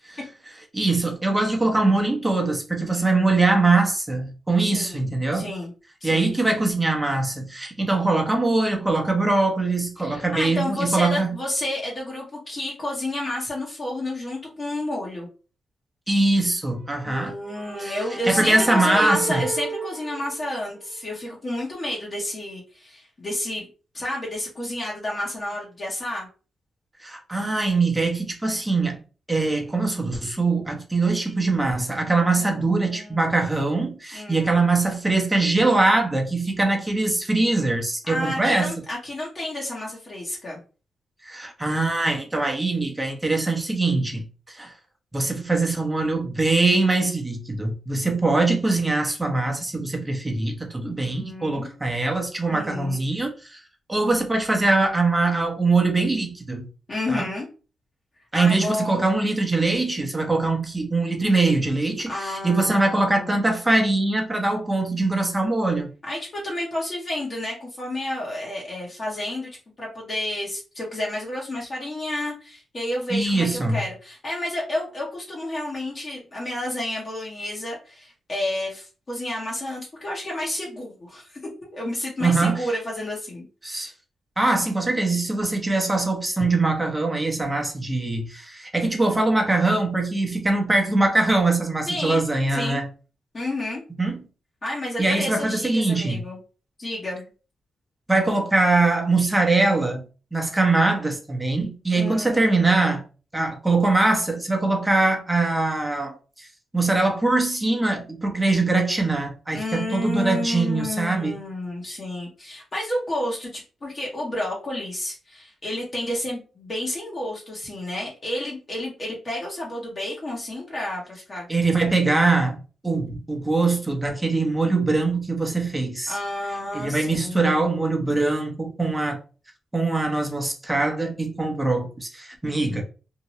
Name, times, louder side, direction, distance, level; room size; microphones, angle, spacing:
voice 1, 0.7-5.5 6.0-11.3 16.1-17.3 17.8-18.0 18.2-19.4 27.0-29.0 29.3-38.7 41.2-44.7 45.1-53.6 53.9-56.7 57.1-57.2 58.3-65.9 73.1-73.8 82.2-82.7 83.6-83.9 84.4-92.9 94.0-94.2 95.0-96.2 98.1-100.0 100.3-103.0 103.3-106.5 106.7-111.4 121.5-126.2 126.7-129.2 129.7-132.8, right 3 dB, 15° right, 0.9 m, -22 dB
voice 2, 4.6-5.0 5.3-5.7 6.0-6.3 10.0-15.3 17.0-23.7 23.9-26.3 32.3-33.3 34.1-34.7 38.0-40.6 50.8-51.7 52.5-53.0 56.9-57.5 58.3-59.0 62.1-63.4 66.0-69.5 69.8-81.4 81.7-83.5 83.7-83.9 91.9-92.2 92.5-92.8 93.3-93.8 94.6-96.4 96.8-97.3 102.0-102.9 109.5-121.5 126.1-127.7 132.4-132.8, left 1 dB, 40° left, 0.9 m, -30 dB
sound 1, 17.1-21.0, right 3 dB, 35° right, 0.5 m, -32 dB
2.7 x 2.2 x 3.0 m
cardioid pair, 65°, 0 cm